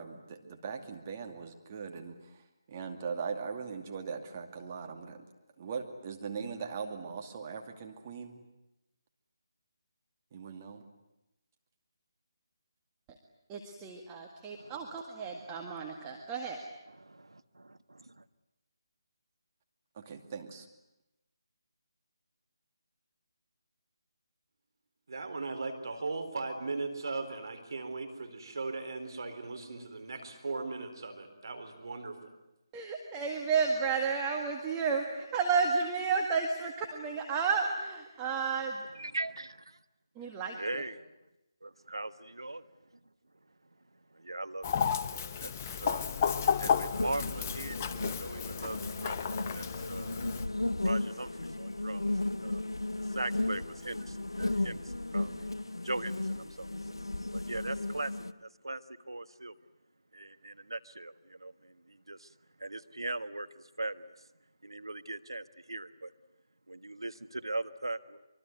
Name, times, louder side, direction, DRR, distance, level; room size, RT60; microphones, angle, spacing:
voice 1, 0.0-2.4 2.7-5.2 5.6-8.4 10.3-10.8 19.9-20.7, right 5 dB, 35° right, 4 dB, 2.5 m, -40 dB
voice 2, 13.5-16.6 32.7-38.8 40.2-40.6, right 5 dB, 15° right, 1 dB, 1.9 m, -32 dB
voice 3, 15.3-15.8 16.1-16.2 17.0-17.2 38.9-39.8 40.2-41.1 41.6-42.7 44.1-46.1 46.6-50.1 50.8-52.6 53.0-56.7 57.3-59.5 60.1-62.3 62.6-64.3 64.6-66.1 66.7-68.3, right 2 dB, 85° right, 12 dB, 1.4 m, -40 dB
voice 4, 25.1-32.2, right 3 dB, 60° right, 7 dB, 4.1 m, -38 dB
Chicken rooster, 44.6-50.5, left 7 dB, 30° left, 1.0 m, -32 dB
sound 1, 46.9-58.3, left 2 dB, 90° left, 1.2 m, -35 dB
25.0 x 23.5 x 9.5 m, 0.94 s
figure-of-eight pair, 155°, 2 cm